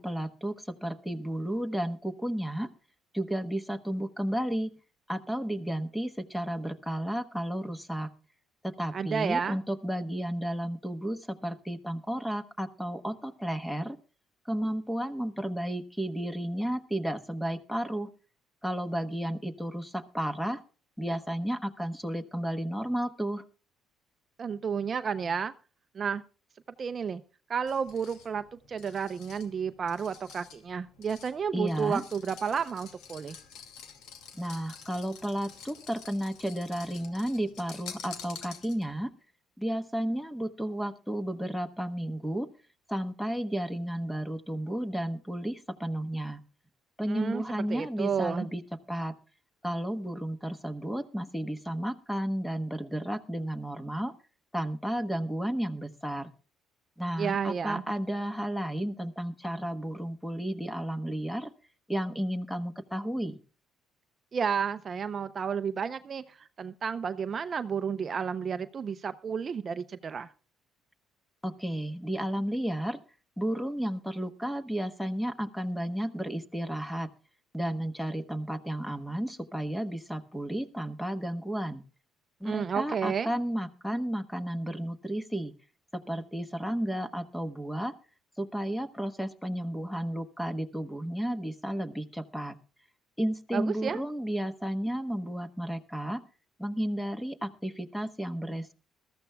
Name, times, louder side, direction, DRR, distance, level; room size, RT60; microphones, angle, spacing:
voice 1, 0.0-2.7 3.1-4.7 5.1-8.1 8.6-14.0 14.5-18.1 18.6-20.6 21.0-23.4 31.5-32.0 34.3-39.1 39.6-42.5 42.9-46.4 47.0-48.6 48.9-49.1 49.6-54.1 54.5-56.3 57.0-61.5 61.9-63.4 71.4-73.0 73.4-77.1 77.5-81.8 82.4-85.5 85.9-87.9 88.4-92.5 93.2-96.2 96.6-98.7, equal, 5° left, 10 dB, 1.2 m, -32 dB
voice 2, 8.9-9.6 24.4-25.5 25.9-26.2 26.8-27.2 27.5-33.4 47.1-47.4 47.7-48.5 57.2-57.8 64.3-70.3 82.4-83.3 93.5-94.0, right 6 dB, 35° right, 10 dB, 0.6 m, -31 dB
sound 1, 27.7-39.0, left 6 dB, 80° left, 2.3 m, -49 dB
21.5 x 14.0 x 2.3 m, 0.36 s
cardioid pair, 135°, 0 cm